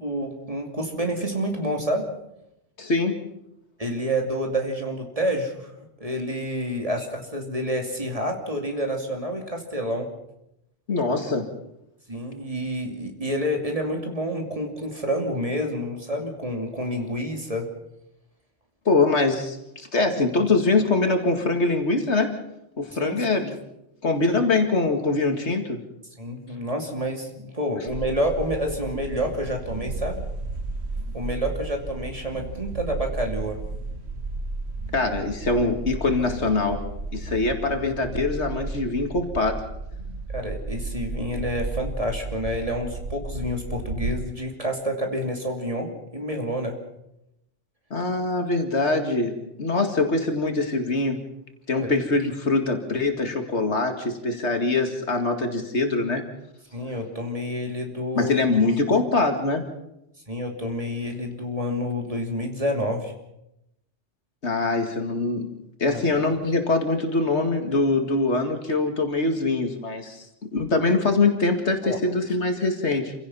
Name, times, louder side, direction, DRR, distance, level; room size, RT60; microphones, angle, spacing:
voice 1, 0.0-2.1 3.8-10.1 12.1-17.7 23.0-23.2 26.2-30.2 31.1-33.6 40.3-46.8 51.8-51.9 56.7-58.6 60.3-63.1 65.9-66.0 71.8-72.0, equal, 30° right, 2 dB, 2.9 m, -28 dB
voice 2, 2.8-3.2 10.9-11.5 18.9-22.4 22.8-23.6 24.0-25.8 34.9-36.8 37.1-39.6 47.9-51.2 51.7-56.2 58.1-59.6 64.4-65.5 65.8-70.2 70.5-73.1, left 3 dB, 70° left, 5 dB, 2.4 m, -23 dB
sound 1, 27.9-44.2, right 3 dB, 65° right, 1.7 m, -33 dB
27.5 x 16.5 x 5.7 m, 0.84 s
omnidirectional pair, 1.2 m